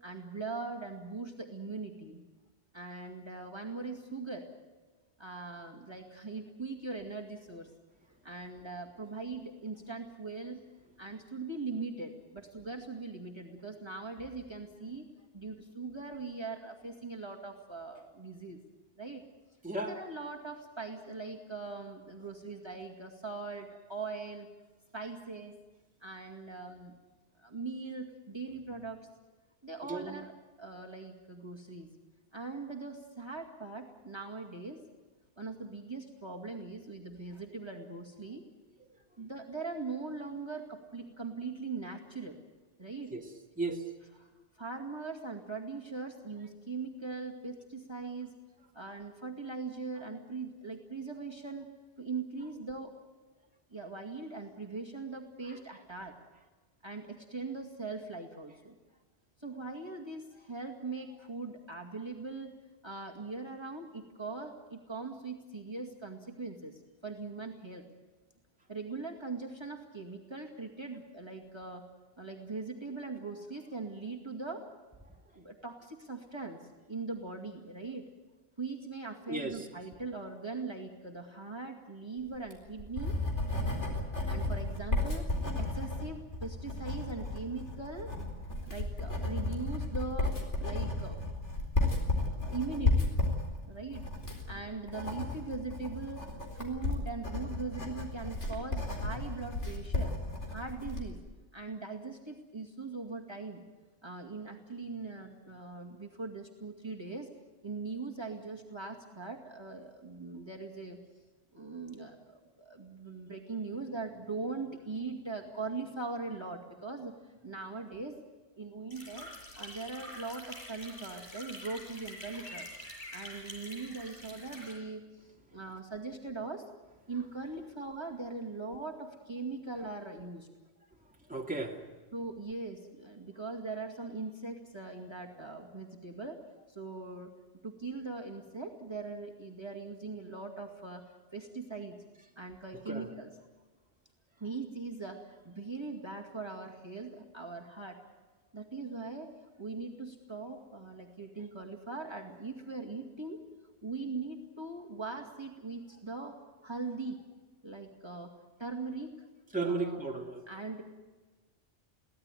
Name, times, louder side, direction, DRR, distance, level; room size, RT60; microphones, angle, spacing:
voice 1, 0.0-2.2 2.7-4.5 5.2-7.7 8.2-10.7 11.0-18.6 19.0-19.2 19.8-24.5 24.9-25.6 26.0-27.0 27.4-29.0 29.6-30.3 30.6-31.9 32.3-34.8 35.4-38.4 39.2-42.4 42.8-43.1 44.2-44.3 44.5-48.4 48.7-51.7 52.0-52.9 53.7-56.2 56.8-58.7 59.4-62.6 62.8-67.9 68.7-71.9 72.2-74.7 75.4-76.6 76.9-78.1 78.6-83.1 84.3-85.3 85.6-88.1 88.6-91.2 92.4-93.1 93.7-94.1 94.5-100.2 100.5-101.2 101.5-103.6 104.0-107.3 107.6-111.0 111.5-118.2 118.6-119.3 119.5-122.7 123.1-126.7 127.1-130.5 132.1-136.4 136.7-137.3 137.6-142.0 142.4-143.3 144.4-148.0 148.5-149.3 149.6-153.4 153.8-157.2 157.6-158.3 158.6-159.3 159.6-160.0 160.5-160.8, right 3 dB, 25° right, 2 dB, 2.2 m, -41 dB
voice 2, 19.6-20.0 29.8-30.2 43.1-43.2 43.6-43.9 48.9-49.0 55.5-55.6 79.3-79.7 131.2-131.9 142.9-143.1 159.5-160.4, right 3 dB, 5° right, 0 dB, 2.3 m, -35 dB
Writing, 82.3-101.1, left 2 dB, 80° left, 4.5 m, -33 dB
sound 1, 118.9-124.7, equal, 50° left, 7.5 m, -46 dB
23.5 x 17.0 x 9.2 m, 1.3 s
omnidirectional pair, 1.2 m